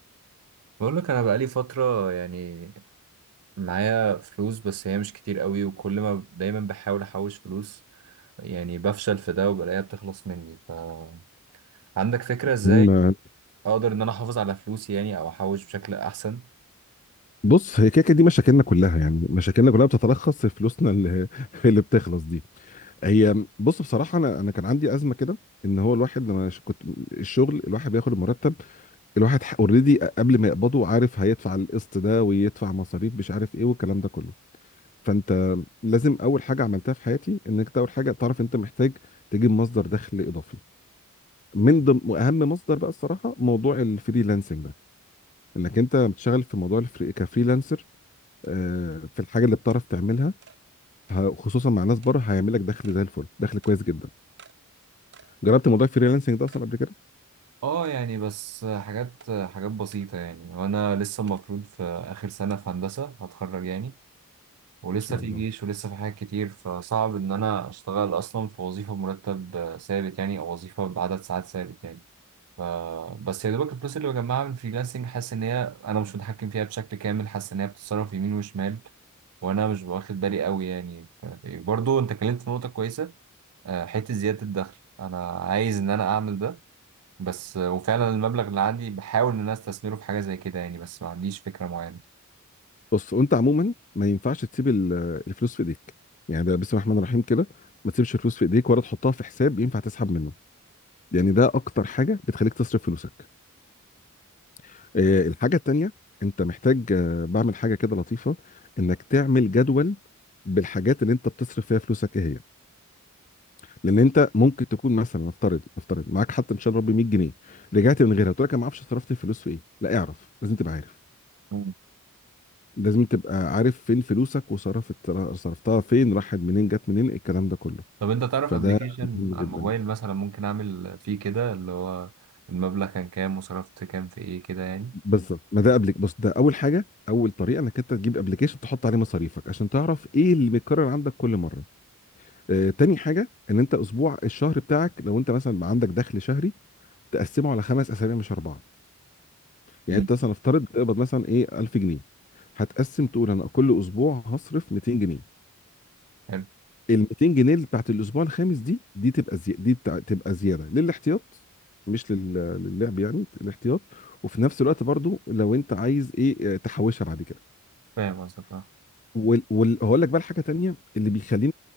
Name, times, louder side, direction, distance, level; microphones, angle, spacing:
voice 1, 0.8-2.7 3.6-7.8 8.4-11.2 12.0-12.9 13.6-16.4 57.6-63.9 64.8-72.0 72.6-78.8 79.4-83.1 83.6-86.6 87.2-92.0 121.5-121.7 128.0-132.1 132.5-134.9 149.9-150.1 156.3-156.5 168.0-168.6, right 7 dB, 80° right, 0.4 m, -28 dB
voice 2, 12.6-13.1 17.4-22.4 22.7-25.4 25.6-28.8 29.2-34.3 35.1-38.9 39.3-40.4 41.5-44.7 45.5-47.8 48.4-50.3 51.1-54.1 55.4-56.9 65.1-65.2 92.9-95.8 96.3-97.5 97.8-100.3 101.1-103.1 104.6-105.9 106.2-108.4 108.8-110.0 110.5-112.4 113.8-115.6 115.9-120.1 120.4-120.9 122.8-127.8 128.5-128.8 129.1-129.7 135.0-141.6 142.5-146.5 147.1-148.6 149.9-152.0 152.6-155.2 156.9-161.2 161.9-167.2 169.1-171.5, left 3 dB, 35° left, 0.6 m, -23 dB
sound 1, 47.7-47.8 48.4-48.5 48.9-49.0 49.7-49.8 50.4-50.6 51.1-51.3 52.0-52.2 52.8-53.0 53.6-53.8 54.4-54.6 55.1-55.4 55.8-55.9 56.5-56.7 57.1-57.2 57.8-58.2 59.2-59.3 59.9-60.1 61.3-61.4 62.5-62.6, right 6 dB, 50° right, 6.1 m, -52 dB
head